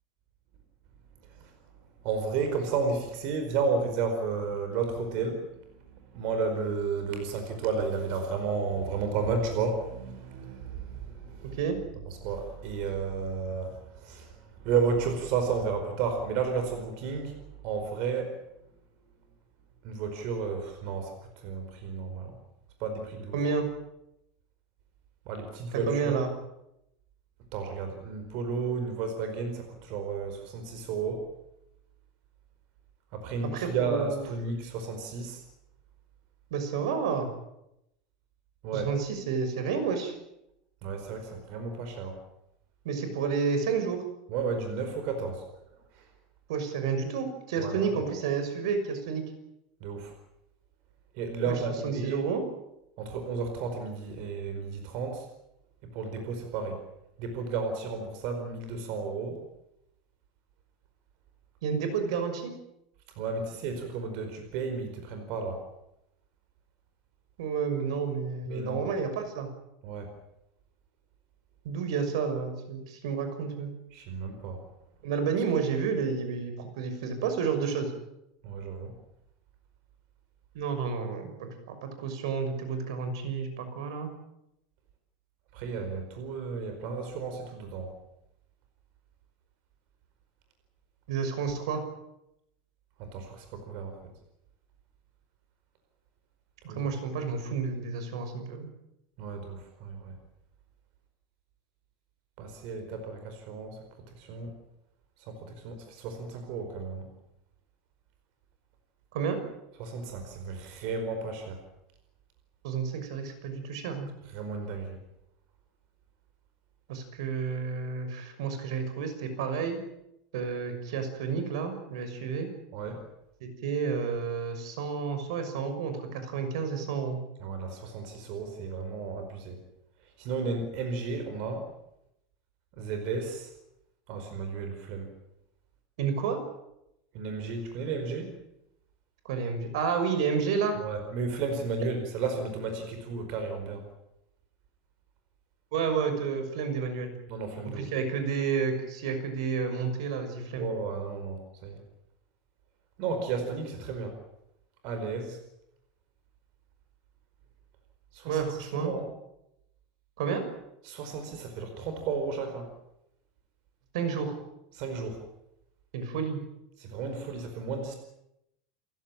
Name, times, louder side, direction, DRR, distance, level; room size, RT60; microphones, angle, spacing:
voice 1, 2.0-11.6 12.1-18.4 19.8-22.4 22.8-23.4 25.3-26.2 27.5-31.2 33.1-35.4 38.6-38.9 40.8-42.2 44.3-45.4 45.9-46.1 47.6-48.1 49.8-50.1 51.1-52.2 53.0-55.3 55.8-56.8 57.2-59.4 63.2-65.6 68.5-68.8 69.8-70.1 73.9-74.6 78.4-78.9 85.5-87.9 93.0-94.0 96.7-96.9 99.2-100.2 102.4-103.8 104.2-104.5 105.2-107.1 109.8-111.6 114.3-115.0 122.7-123.0 127.4-129.6 130.2-131.6 132.8-133.5 134.1-135.1 137.1-138.3 140.8-143.9 147.3-147.8 150.6-151.8 153.0-154.2 154.8-155.4 158.1-159.1 160.8-162.7 164.7-165.2 166.8-168.0, right 5 dB, 45° right, 6 dB, 4.7 m, -33 dB
voice 2, 23.3-23.7 25.9-26.3 33.5-34.2 36.5-37.3 38.7-40.1 42.8-44.0 46.5-49.2 51.5-51.6 51.8-52.4 61.6-62.5 67.4-69.5 71.6-73.7 75.0-77.9 80.5-84.1 91.1-91.8 96.6-98.7 109.1-109.4 112.6-114.1 116.9-119.8 120.3-122.5 123.4-127.2 136.0-136.4 139.2-140.8 145.7-147.1 147.8-150.7 158.3-158.9 160.2-160.4 163.9-164.3 165.9-166.4, right 6 dB, 80° right, 8 dB, 6.2 m, -30 dB
29.0 x 16.0 x 8.9 m, 0.84 s
supercardioid pair, 180°, 3 cm